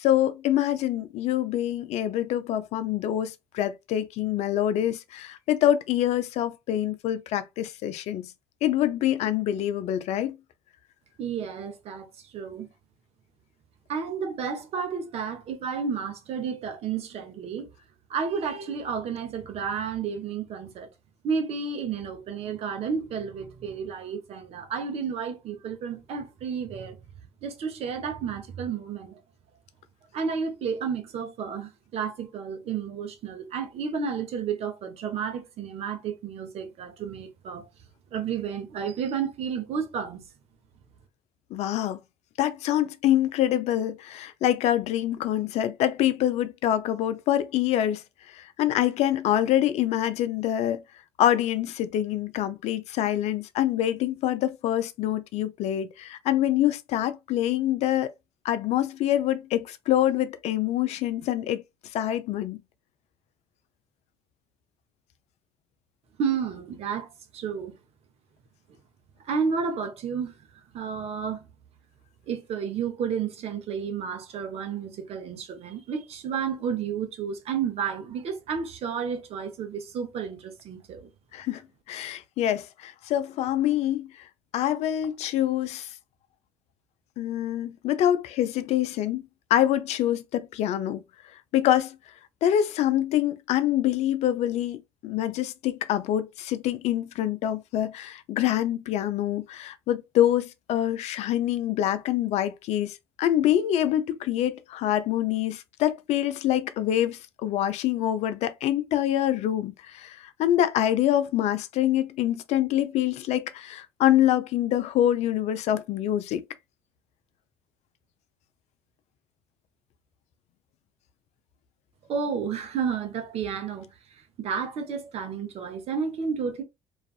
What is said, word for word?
So imagine you being able to perform those breathtaking melodies without years of painful practice sessions. It would be unbelievable, right? Yes, that's true. And the best part is that if I mastered it uh, instantly, I would actually organize a grand evening concert. Maybe in an open air garden filled with fairy lights, and uh, I would invite people from everywhere just to share that magical moment. And I would play a mix of uh, classical, emotional, and even a little bit of uh, dramatic cinematic music uh, to make uh, everyone, everyone feel goosebumps. Wow, that sounds incredible. Like a dream concert that people would talk about for years. And I can already imagine the audience sitting in complete silence and waiting for the first note you played. And when you start playing, the atmosphere would explode with emotions and excitement. Hmm, that's true. And what about you? Uh, if uh, you could instantly master one musical instrument, which one would you choose and why? Because I'm sure your choice will be super interesting too. Yes, so for me, I will choose. Mm, without hesitation, I would choose the piano because there is something unbelievably majestic about sitting in front of a grand piano with those uh, shining black and white keys and being able to create harmonies that feels like waves washing over the entire room, and the idea of mastering it instantly feels like unlocking the whole universe of music. Oh, the piano. That's such a stunning choice, and I can totally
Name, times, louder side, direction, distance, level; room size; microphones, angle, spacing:
voice 1, 0.0-8.3 8.6-10.4 41.5-42.0 42.4-50.8 51.2-58.1 58.4-61.6 61.9-62.6 81.3-81.6 81.9-84.1 84.5-85.9 87.2-89.2 89.5-91.0 91.5-92.0 92.4-116.4, left 12 dB, 55° left, 0.4 m, -25 dB
voice 2, 11.2-12.1 12.3-12.7 13.9-17.7 18.1-20.9 21.2-27.0 27.4-29.2 30.1-37.6 38.1-40.2 66.2-67.8 69.2-70.3 70.7-71.4 72.3-81.1 122.1-123.9 124.4-126.6, right 6 dB, 50° right, 0.7 m, -31 dB
2.4 x 2.4 x 2.4 m
hypercardioid pair, 65°, 13 cm